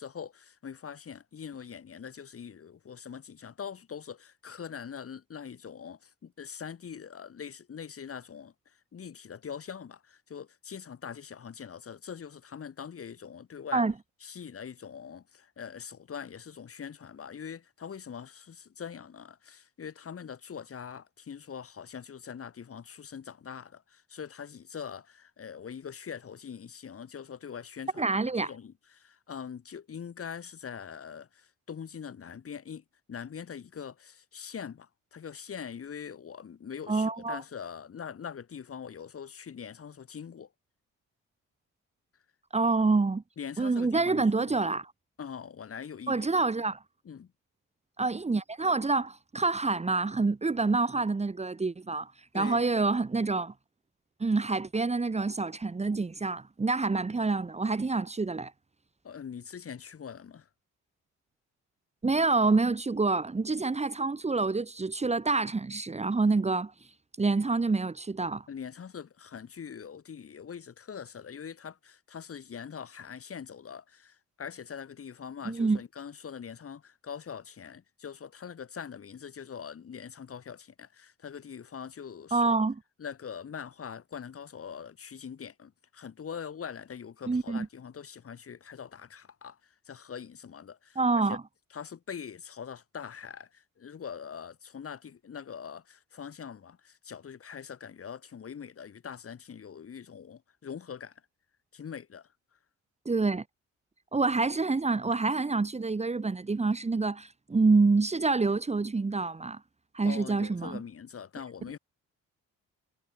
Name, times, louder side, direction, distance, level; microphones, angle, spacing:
voice 1, 0.0-13.8 14.2-40.5 43.4-44.7 45.2-46.3 47.0-47.3 52.3-52.7 59.0-60.5 68.5-82.5 83.0-91.4 91.7-101.2 101.7-102.6 110.0-111.8, left 7 dB, 50° left, 6.0 m, -43 dB
voice 2, 28.0-28.5 36.9-37.4 42.5-43.2 43.6-44.9 46.1-46.8 48.0-53.5 54.2-58.5 62.0-66.7 67.2-68.5 75.5-75.8 82.3-82.8 87.3-87.7 91.0-91.4 103.1-103.4 104.1-109.6 109.9-110.8, right 3 dB, 20° right, 1.8 m, -27 dB
cardioid pair, 90°, 30 cm